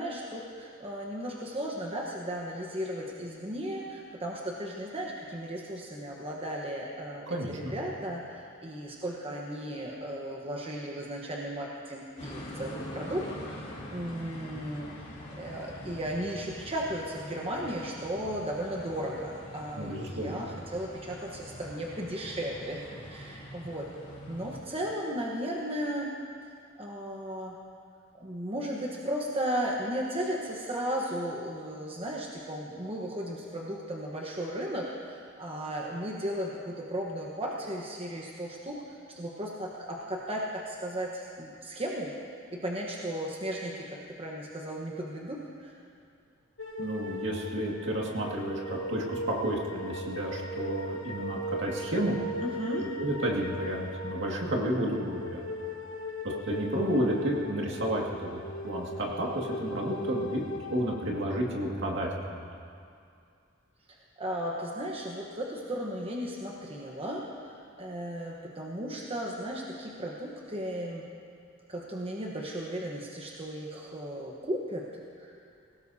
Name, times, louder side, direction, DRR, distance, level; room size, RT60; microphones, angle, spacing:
voice 1, 0.0-14.9 15.4-22.8 23.1-23.9 24.3-26.1 26.8-27.6 28.1-38.8 39.2-42.1 42.5-45.7 52.4-52.8 64.2-71.0 71.7-74.8 75.2-75.3, equal, 25° right, -3 dB, 1.1 m, -35 dB
voice 2, 7.3-7.7 19.8-20.4 46.8-52.2 52.8-55.5 56.2-58.0 58.3-58.4 58.6-60.4 60.7-62.4, right 1 dB, 60° right, -2 dB, 2.1 m, -31 dB
sound 1, 12.2-24.6, equal, 35° left, 3.3 m, -44 dB
sound 2, 46.6-61.7, equal, 65° left, 1.3 m, -38 dB
21.5 x 18.0 x 2.8 m, 2.4 s
head